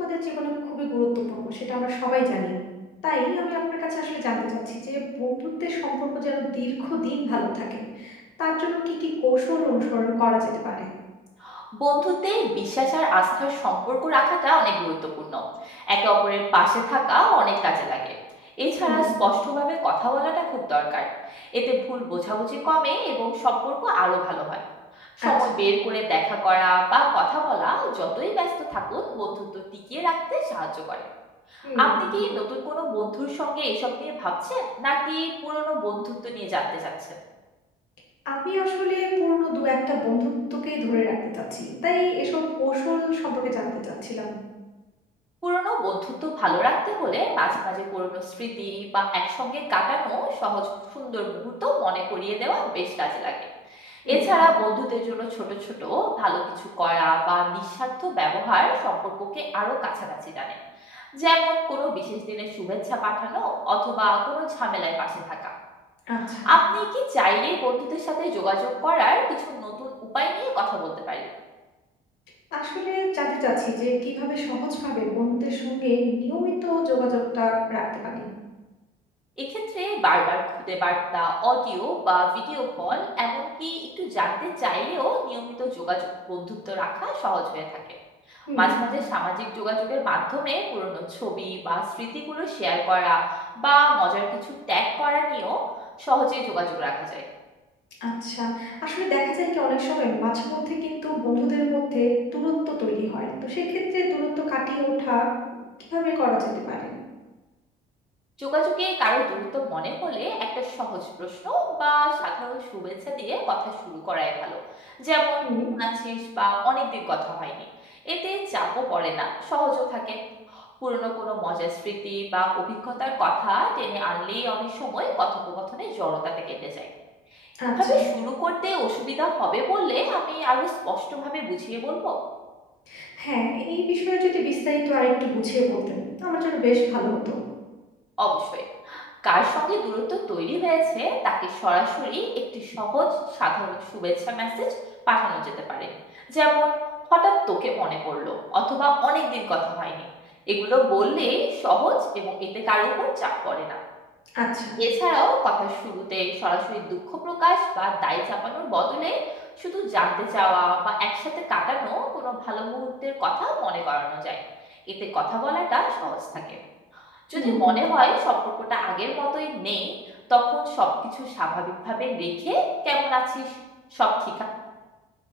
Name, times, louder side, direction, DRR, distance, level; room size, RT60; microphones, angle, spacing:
voice 1, 0.0-2.6 3.0-10.9 18.8-19.1 25.2-25.3 31.6-32.0 38.2-44.4 54.0-54.3 66.1-66.5 72.5-78.3 88.5-88.8 98.0-105.3 105.9-106.9 115.4-115.7 127.6-128.0 132.9-137.4 154.3-154.8 167.3-167.8, left 1 dB, 85° left, -2 dB, 1.1 m, -25 dB
voice 2, 11.4-18.0 18.4-24.6 25.0-29.6 29.9-31.0 31.5-36.9 45.4-53.3 53.7-60.5 60.9-65.5 66.2-71.3 79.5-87.8 88.3-93.3 93.6-94.3 94.7-95.6 96.1-97.2 108.4-115.5 115.8-117.5 117.8-120.2 120.5-125.3 125.7-126.9 127.4-127.5 127.8-132.2 138.2-142.3 142.5-144.7 145.1-145.9 146.1-146.7 147.1-149.9 150.5-153.8 154.8-159.2 159.6-164.4 165.1-166.2 166.5-166.6 166.9-168.4 168.7-170.0 170.3-173.6 173.9-174.4, equal, 5° right, -6 dB, 0.6 m, -25 dB
4.8 x 3.0 x 3.5 m, 1.1 s
cardioid pair, 110°, 17 cm